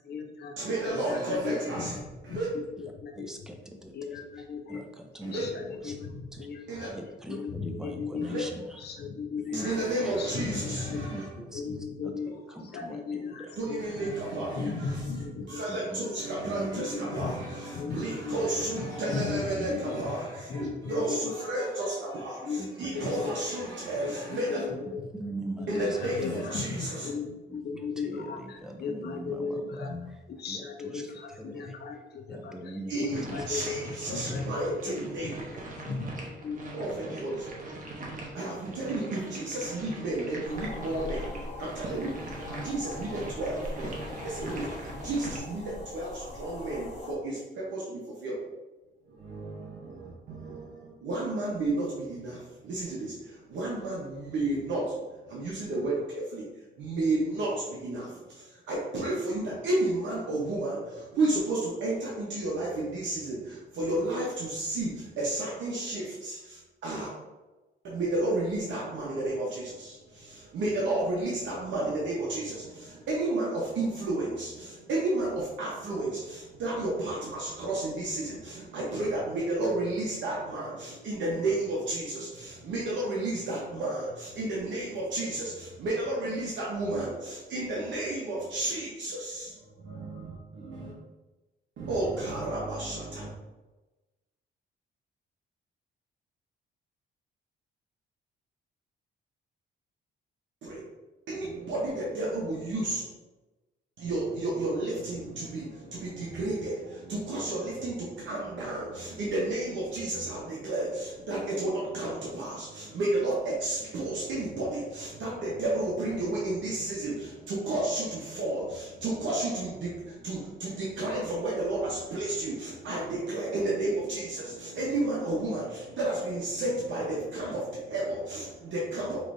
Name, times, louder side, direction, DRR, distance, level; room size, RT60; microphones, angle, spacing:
voice 1, 0.0-0.5 0.9-3.3 3.9-4.8 5.2-6.9 7.3-8.4 8.8-9.8 10.1-14.1 14.5-15.6 16.1-16.3 16.7-17.4 17.7-19.9 20.5-21.4 22.4-23.5 24.0-25.1 25.6-34.9 35.2-35.3 35.8-36.1 36.4-36.8, left 5 dB, 55° left, 3 dB, 0.8 m, -36 dB
voice 2, 0.6-2.0 2.2-2.5 5.2-5.4 6.7-6.9 8.2-8.4 9.5-11.3 13.5-15.0 15.5-24.6 25.7-27.1 32.9-35.9 36.7-37.8 38.3-43.9 44.2-48.4 49.0-56.5 56.8-67.1 67.8-90.9 91.8-93.3 100.6-100.8 101.3-103.0 104.0-129.2, right 2 dB, 70° right, -4 dB, 1.1 m, -32 dB
voice 3, 3.2-3.9 4.7-6.0 6.3-6.5 6.9-8.8 9.5-9.7 10.0-10.1 11.1-13.3 14.0-14.1 15.4-16.0 16.5-16.8 18.8-18.9 22.6-23.1 24.9-26.0 27.5-27.6 28.0-29.8 30.5-31.0 31.4-31.7 32.3-33.4 36.9-37.2, right 1 dB, 5° right, 3 dB, 0.6 m, -42 dB
sound 1, 33.1-45.4, right 2 dB, 40° right, 1.1 m, -41 dB
sound 2, 40.4-47.1, left 2 dB, 35° left, 1.4 m, -41 dB
5.3 x 3.1 x 2.7 m, 1.1 s
cardioid pair, 90°, 20 cm